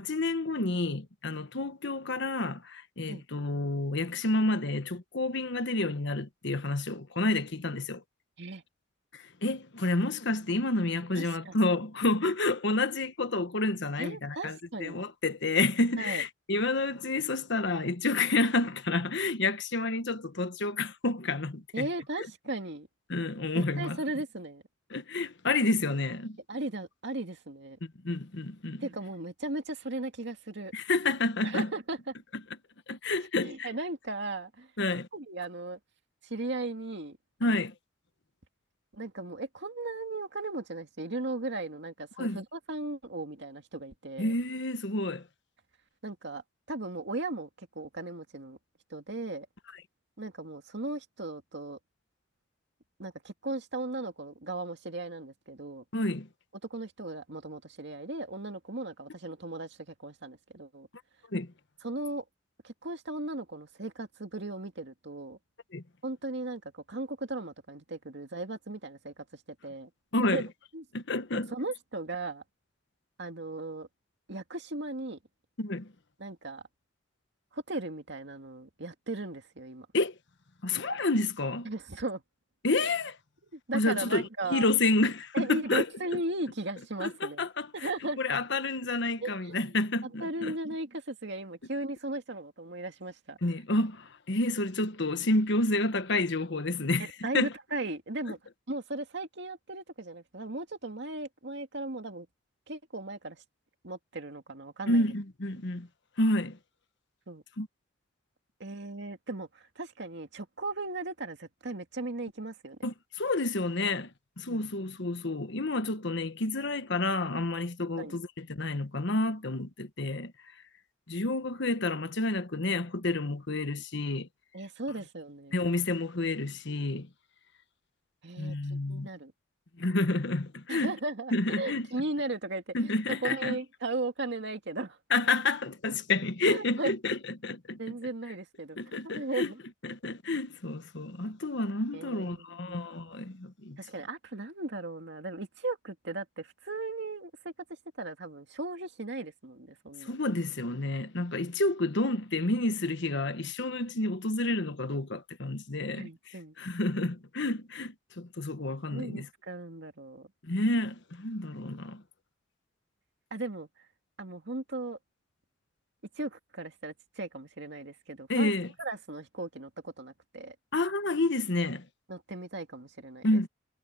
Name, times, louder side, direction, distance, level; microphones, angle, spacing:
voice 1, 0.0-8.0 9.1-21.9 22.2-22.3 23.1-24.0 24.9-26.4 28.0-28.9 30.7-31.7 32.9-33.7 34.8-35.1 37.4-37.7 42.2-42.4 44.2-45.3 55.9-56.3 61.3-61.5 65.7-65.8 70.1-70.5 70.9-71.5 75.6-75.9 79.9-80.1 80.6-81.7 82.6-83.2 83.7-85.9 87.0-87.9 88.2-90.5 93.4-97.5 104.9-105.9 106.2-106.6 107.6-107.7 112.8-114.1 114.4-120.3 121.1-124.3 125.5-127.1 128.4-129.1 129.8-130.9 131.3-131.9 132.7-133.6 135.1-138.0 138.8-139.5 139.8-143.8 150.0-159.3 160.4-162.0 168.3-168.7 170.7-171.9 173.2-173.5, left 2 dB, 65° left, 1.4 m, -29 dB
voice 2, 11.2-11.6 14.0-15.0 16.0-16.2 21.7-22.9 23.5-24.6 26.5-27.8 28.8-30.7 31.4-32.1 33.4-34.7 35.1-35.8 36.2-37.6 38.9-44.3 46.0-46.4 46.7-48.6 48.9-49.5 50.2-51.8 53.0-55.8 56.7-60.9 61.8-62.2 62.6-65.4 66.0-69.9 70.2-70.4 70.7-70.8 71.5-72.4 73.2-73.9 74.3-75.2 76.2-76.6 77.5-79.9 81.6-82.2 83.5-84.7 85.3-87.5 87.7-88.2 89.2-89.7 90.2-93.4 97.0-98.4 98.7-102.3 102.7-103.4 103.8-105.1 107.3-107.4 108.6-112.8 114.5-114.7 118.0-118.2 124.5-125.7 128.2-129.3 130.7-135.0 136.5-136.9 137.8-138.8 139.1-139.6 141.9-142.8 143.8-147.5 148.0-150.2 156.0-156.5 158.9-160.3 163.3-163.7 164.2-165.0 166.2-168.5 168.8-170.5 172.1-173.3, right 2 dB, 65° right, 2.3 m, -37 dB
head